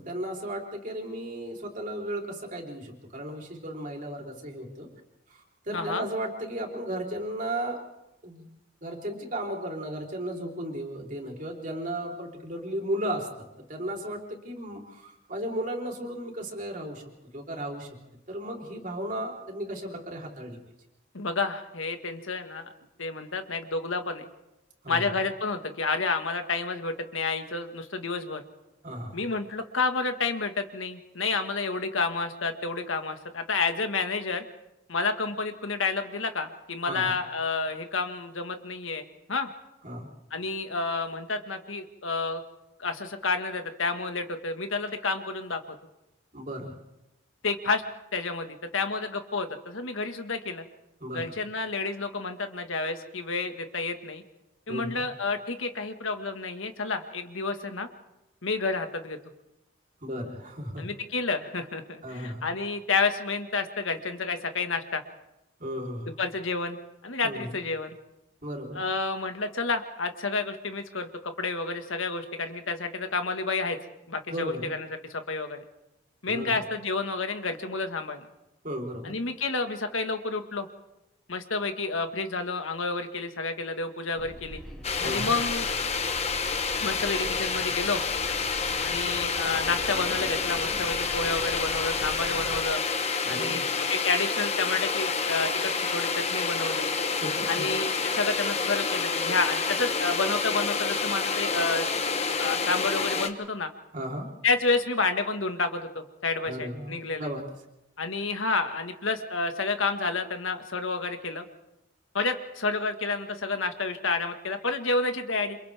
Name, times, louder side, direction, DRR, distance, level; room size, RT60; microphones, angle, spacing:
voice 1, 0.0-4.9 5.3-7.8 8.2-8.4 8.8-13.3 13.7-17.0 17.3-18.0 18.3-20.6 24.8-25.0 28.8-29.2 36.8-37.1 39.8-40.1 46.3-46.7 51.0-51.3 54.7-55.0 60.0-60.9 62.0-62.4 65.6-66.1 67.2-67.5 68.4-68.8 74.3-74.7 76.3-76.5 78.6-79.2 85.0-85.4 93.2-93.6 97.2-97.7 103.9-104.3 106.4-107.4, right 1 dB, 40° right, 0 dB, 3.9 m, -35 dB
voice 2, 5.7-6.0 21.1-22.7 23.0-24.3 24.9-28.4 29.1-34.4 34.9-39.5 40.3-42.4 42.8-45.6 47.4-47.8 48.1-50.6 51.1-54.2 54.7-57.9 58.4-59.2 60.8-65.0 66.1-66.8 67.0-68.0 68.7-73.8 74.1-75.6 76.2-78.3 79.0-80.7 81.3-84.6 85.0-85.7 86.8-88.0 88.8-92.8 93.3-93.6 93.9-96.9 97.5-103.7 104.4-107.3 108.0-111.4 112.1-115.6, left 3 dB, 80° left, 6 dB, 1.8 m, -30 dB
sound 1, 84.2-92.6, equal, 5° left, 2.8 m, -43 dB
sound 2, 84.8-103.3, left 5 dB, 30° left, 1.1 m, -28 dB
28.5 x 27.0 x 3.6 m, 0.93 s
head